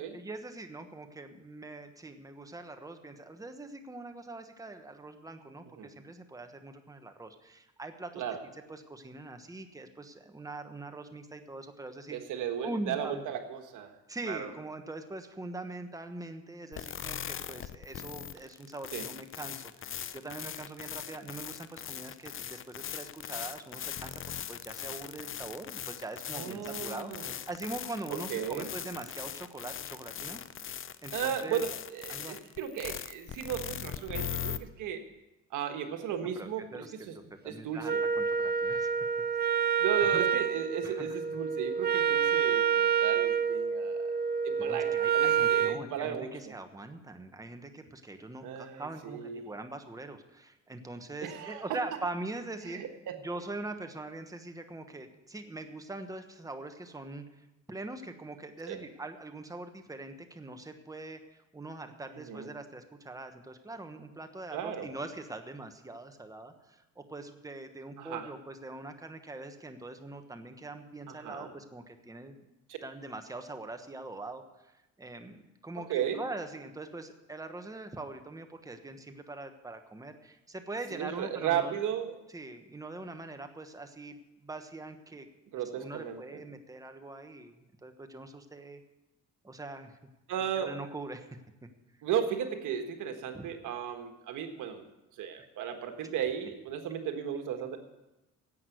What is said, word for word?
Y es decir, ¿no? Como que me, sí, me gusta el arroz bien. O sea, es decir, como una cosa básica del arroz blanco, ¿no? Porque Ujú. siempre se puede hacer mucho con el arroz. Hay platos que sí Claro. se pues cocinan así, que es pues una, un arroz mixta y todo eso, pero es decir, Que se le vuel da la vuelta a la cosa, sí, claro. como entonces pues fundamentalmente es decir, como que pues eso es un sabor que no me Sí. canso. Yo también me canso bien rápida, no me gustan pues comidas que después de tres cucharadas uno se cansa porque pues ya se aburre del sabor y pues ya es como bien saturado. Mm, Así como cuando uno se come pues okey. demasiado chocolate, chocolatina, Ah, bueno, entonces algo eh, es que así. creo que eh, sí, no, tienes razón ahí. Creo que es que, ah, y me pasa lo No, pero es que mismo, pero es es que que eso es usted es también la dulce. harta con chocolatinas. No, no, es que e ese ese es dulce. Yo creo que el dulce como tal, este, ah, No, es que empalaga, hay a hay veces, gente eh, no, es que hay empalaga gente que se mucho. aguantan, hay gente que, pues, que ellos no ca Ay, caben como que si fueran sí. basureros. Entonces, eh, o sea, para mí es decir, yo soy una persona bien sencilla, como que sí, me gustan entonces sabores que son plenos, que como que, es decir, Sí. al algún sabor diferente que no se puede uno hartar después de las Ujú. tres cucharadas. Entonces, claro, un un plato de arroz, y no Claro. es que está demasiado salada, o pues de de un pollo, pues Ajá. de una carne que hay veces que entonces uno también queda bien salado, pues Ajá. como que tiene Sí. tan demasiado sabor así adobado. Em, como que cosas Okey. así. Entonces, pues el arroz es el favorito mío porque es bien simple para para comer. Se puede Sí, llenar es uno, ra pero no rápido. sí, y no de una manera, pues así vacía en que uno le puede Grotescamente. meter algo ahí. Entonces, pues yo no sé usted, o sea, cubre o no Ah, cubre. no, fíjate que está interesante, am, a mí, bueno, o sea, para partir de ahí, honestamente a mí me gusta bastante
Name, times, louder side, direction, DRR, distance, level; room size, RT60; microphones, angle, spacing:
voice 1, 0.1-8.2 8.7-12.2 12.6-13.2 14.1-24.2 24.5-30.4 31.0-31.6 32.1-32.3 36.4-36.9 37.3-38.9 39.6-40.2 40.8-41.1 44.6-52.8 53.2-57.2 57.7-72.4 72.8-74.7 75.0-81.8 82.3-85.3 85.7-88.8 89.4-90.0 90.6-91.3 93.3-93.5, right 2 dB, 10° right, 6 dB, 1.2 m, -43 dB
voice 2, 12.1-13.9 14.2-14.5 18.9-19.1 26.3-27.3 28.1-28.7 31.1-35.0 35.5-38.0 39.8-44.2 44.4-46.5 48.4-49.4 51.2-51.8 52.6-53.2 58.7-58.8 62.1-62.5 64.5-64.9 68.0-68.3 71.1-71.5 72.7-72.8 75.8-76.2 80.9-82.2 85.5-86.4 90.3-90.7 92.0-94.8 95.2-97.8, right 8 dB, 85° right, 6 dB, 1.4 m, -35 dB
sound 1, 16.7-34.6, left 9 dB, 45° left, 0.6 m, -40 dB
Wind instrument woodwind instrument, 37.8-45.8, right 7 dB, 35° right, 0.6 m, -28 dB
11.0 x 8.2 x 7.9 m, 0.98 s
cardioid pair, 90°, 30 cm